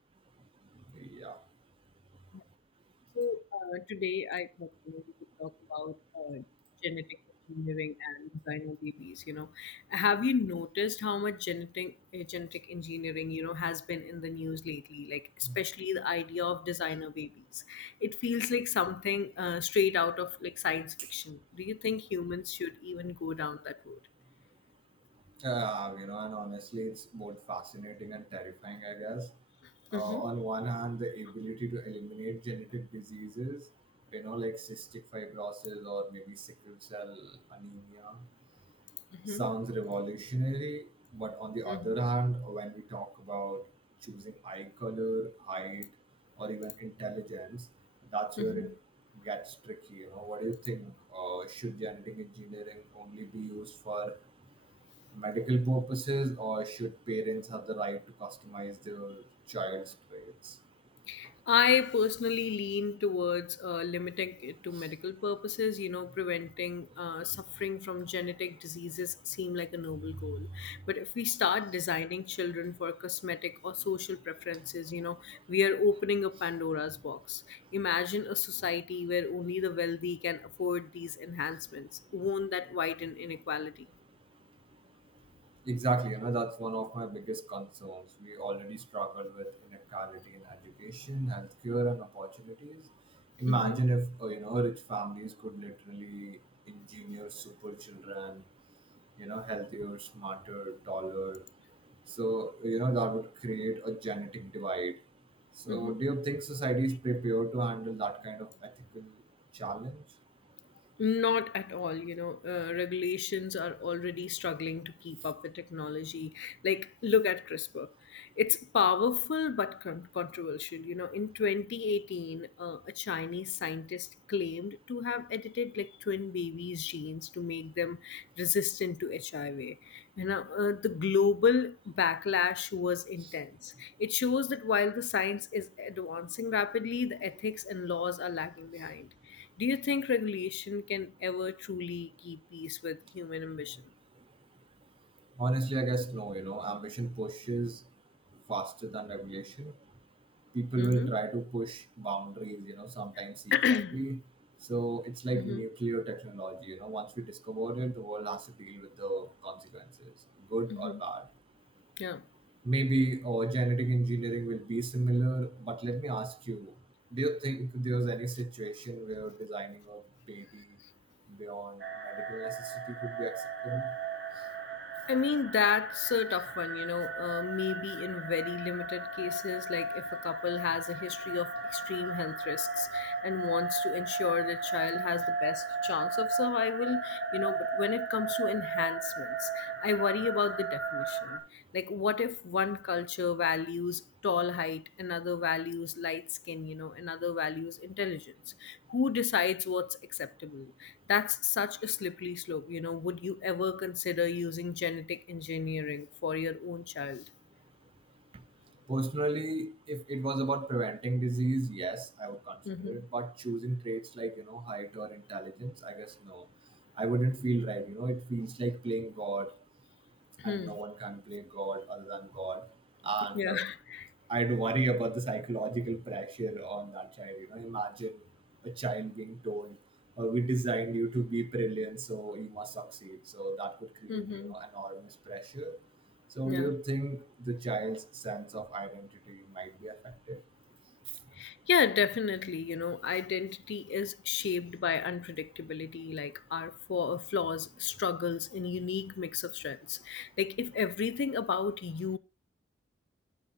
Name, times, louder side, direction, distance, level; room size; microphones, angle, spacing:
voice 1, 3.1-5.0 5.4-6.4 6.8-7.0 7.5-24.0 29.9-30.3 39.1-39.5 41.7-42.0 48.4-48.7 61.1-83.9 93.5-93.8 105.7-106.0 111.0-143.8 150.8-151.1 153.5-154.0 155.3-155.6 160.7-161.0 162.0-162.3 175.1-198.3 198.6-207.3 212.7-213.0 220.4-220.8 223.3-224.1 234.1-234.6 236.5-236.7 241.4-252.2, left 6 dB, 65° left, 0.4 m, -32 dB
voice 2, 25.4-29.3 29.9-33.6 34.1-34.8 35.1-36.3 36.7-37.3 37.6-38.1 39.4-40.9 41.1-43.6 44.1-45.9 46.4-47.6 48.1-48.7 49.3-54.2 55.1-59.2 59.5-60.5 85.7-89.5 89.9-90.4 90.8-92.8 93.4-96.4 96.7-97.3 97.6-98.4 99.2-101.4 102.2-105.0 105.7-109.1 109.6-110.0 145.4-147.8 148.5-149.7 150.5-154.2 154.7-159.8 160.5-161.2 162.7-166.7 167.1-170.0 170.3-170.6 171.3-172.6 173.0-173.8 208.9-216.4 217.0-219.5 220.4-222.7 223.0-223.6 224.3-228.2 228.6-229.8 230.2-233.8 234.1-235.8 236.4-240.0 240.3-240.4, right 2 dB, 30° right, 0.5 m, -34 dB
sound 1, 171.8-191.4, right 4 dB, 70° right, 1.5 m, -35 dB
11.5 x 3.9 x 4.1 m
head